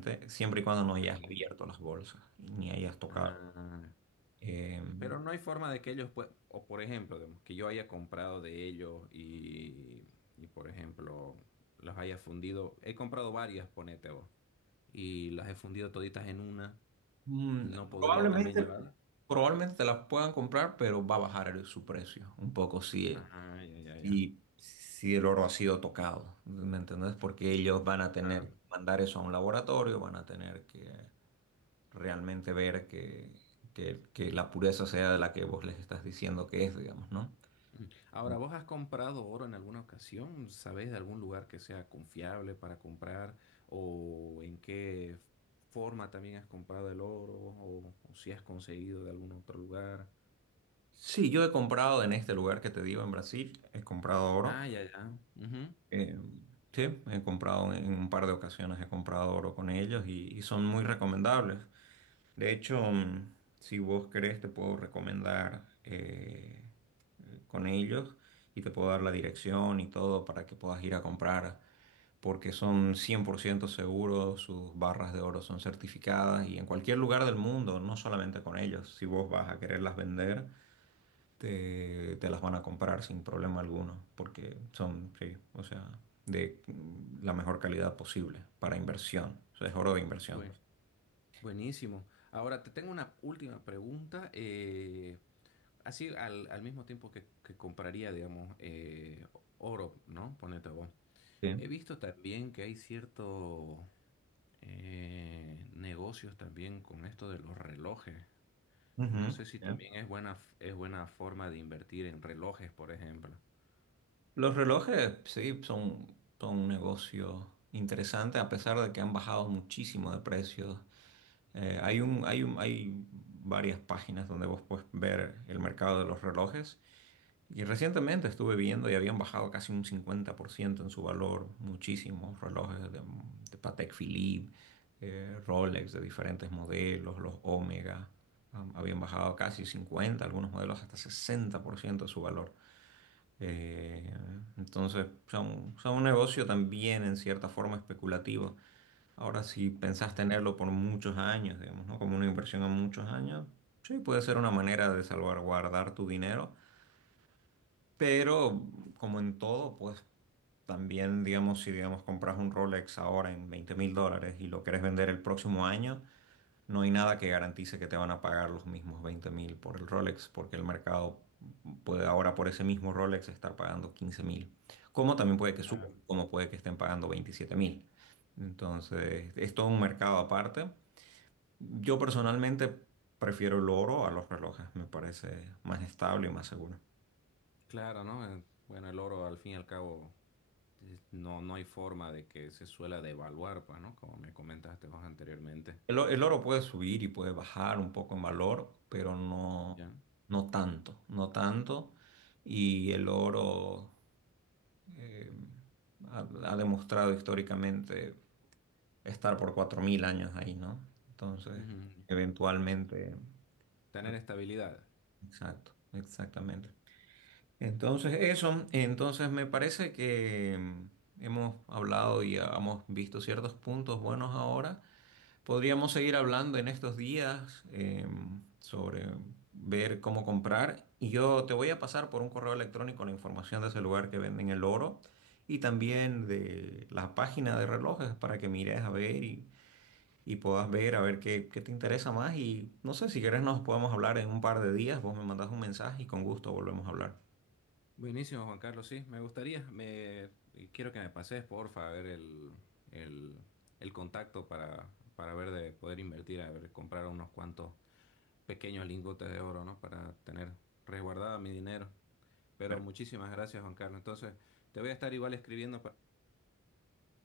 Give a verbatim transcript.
Pe- siempre y cuando no hayas abierto las bolsas ni hayas tocado. Ah, Pero Em, no hay forma de que ellos, pues, o por ejemplo, digamos, que yo haya comprado de ellos y, y, por ejemplo, los haya fundido. He comprado varias, ponete vos, y las he fundido toditas en una. mm, No podría también probablemente, llevar. probablemente te las puedan comprar, pero va a bajar el- su precio un poco si, Ah, ya, ya, ya. si, si el oro ha sido tocado. ¿Me entendés? Porque ellos van a tener Claro. que mandar eso a un laboratorio, van a tener que realmente ver que, que, que la pureza sea de la que vos les estás diciendo que es, digamos, ¿no? Mm. Ahora, ¿vos has comprado oro en alguna ocasión? ¿Sabés de algún lugar que sea confiable para comprar? ¿O en qué forma también has comprado el oro? ¿O, o si has conseguido de algún otro lugar? Sí, yo he comprado en este lugar que te digo, en Brasil, he comprado oro. Ah, ya, ya. Ujú. Eh, sí, he comprado en un par de ocasiones, he comprado oro con ellos y, y son muy recomendables. De hecho, mm, si vos querés, te puedo recomendar eh, eh, con ellos y te puedo dar la dirección y todo para que puedas ir a comprar, porque son cien por ciento seguros, sus barras de oro son certificadas y en cualquier lugar del mundo, no solamente con ellos, si vos vas a quererlas vender te, te las van a comprar sin problema alguno, porque son, sí, o sea, de mm, la mejor calidad posible para inversión. O sea, es oro de inversión, pues. Bue- Buenísimo. Ahora, te tengo una última pregunta. Eh, así, al, al mismo tiempo que, que compraría, digamos, eh, oro, ¿no? Ponete vos. He Sí. visto también que hay ciertos eh, negocios también con esto de los relojes. No Ujú, sé si sí. también es buena, es buena forma de invertir en relojes, por ejemplo. Los relojes, sí, son, son un negocio interesante, a pesar de que han bajado muchísimo de precios. Eh, hay un, hay un, hay varias páginas donde vos puedes ver el mercado de los relojes. Y recientemente estuve viendo y habían bajado casi un cincuenta por ciento en su valor, muchísimos relojes de, de Patek Philippe, eh, Rolex de diferentes modelos, los Omega, um, habían bajado casi cincuenta, algunos modelos hasta sesenta por ciento de su valor. Eh, entonces, son, son un negocio también en cierta forma especulativo. Ahora, si pensás tenerlo por muchos años, digamos, ¿no? Como una inversión a muchos años, sí, puede ser una manera de salvaguardar tu dinero. Pero como en todo, pues también, digamos, si digamos compras un Rolex ahora en veinte mil dólares y lo quieres vender el próximo año, no hay nada que garantice que te van a pagar los mismos veinte mil por el Rolex, porque el mercado puede ahora por ese mismo Rolex estar pagando quince mil. Como también puede que suba, Claro. como puede que estén pagando veintisiete mil. Entonces, es todo un mercado aparte. Yo personalmente prefiero el oro a los relojes, me parece más estable y más seguro. Claro, ¿no? Eh, Bueno, el oro al fin y al cabo es- no, no hay forma de que se suela devaluar, pues, ¿no? Como me comentaste vos anteriormente. El, o- el oro puede subir y puede bajar un poco en valor, pero no, ¿Ya? no tanto, no tanto. Y el oro eh, ha, ha demostrado históricamente estar por cuatro mil años ahí, ¿no? Entonces, Ujú. eventualmente, Tener estabilidad. exacto, exactamente. Entonces, eso, entonces me parece que mm, hemos hablado y hemos visto ciertos puntos buenos ahora. Podríamos seguir hablando en estos días eh, sobre ver cómo comprar y yo te voy a pasar por un correo electrónico la información de ese lugar que venden el oro y también de la página de relojes para que mires a ver y, y puedas ver a ver qué, qué te interesa más y no sé si querés nos podemos hablar en un par de días, vos me mandás un mensaje y con gusto volvemos a hablar. Buenísimo, Juan Carlos, sí, me gustaría. Me, y quiero que me pases, porfa, a ver el, el, el contacto para, para ver de poder invertir, a ver, comprar unos cuantos pequeños lingotes de oro, ¿no? Para tener resguardado mi dinero. Pero muchísimas gracias, Juan Carlos. Entonces, te voy a estar igual escribiendo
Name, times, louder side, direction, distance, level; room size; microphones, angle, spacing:
voice 1, 0.0-2.1 2.4-3.3 4.4-5.1 17.3-18.7 19.3-23.3 24.0-24.3 24.6-31.1 31.9-33.4 33.8-37.3 38.3-38.4 51.0-54.6 55.9-56.4 56.7-61.7 62.4-63.3 63.6-66.6 67.3-68.2 68.6-71.6 72.2-80.6 81.4-86.0 86.3-90.5 101.4-101.6 109.0-109.8 114.4-116.1 116.4-121.1 121.5-126.7 127.5-134.7 135.0-138.1 138.5-142.5 143.4-148.6 149.2-153.5 153.8-156.5 158.0-160.0 160.7-166.1 166.7-181.2 181.6-182.8 183.2-186.8 195.9-199.8 200.3-201.9 202.5-203.9 204.9-205.7 206.0-208.2 209.0-210.9 211.2-211.7 212.1-213.4 214.0-214.1 215.2-215.6 215.9-216.7 217.6-220.9 221.2-224.8 225.5-235.0 235.5-239.5 240.3-247.2 262.7-262.8, right 7 dB, 85° right, 0.4 m, -34 dB
voice 2, 3.1-3.9 5.0-10.1 10.4-11.4 11.8-14.3 14.9-16.8 17.6-18.9 23.1-24.2 28.2-28.5 37.7-45.2 45.7-50.1 54.4-55.8 90.3-90.5 91.4-95.2 95.8-99.3 99.6-103.9 104.6-108.3 109.1-113.4 150.1-150.2 175.6-175.9 187.7-190.1 190.8-195.8 199.7-200.0 211.5-212.0 213.9-214.9 216.6-216.7 248.0-252.6 252.9-253.4 253.8-254.9 255.2-258.1 258.5-260.6 260.9-261.9 262.6-265.9, left 5 dB, 55° left, 0.4 m, -44 dB
3.6 x 3.6 x 2.9 m
head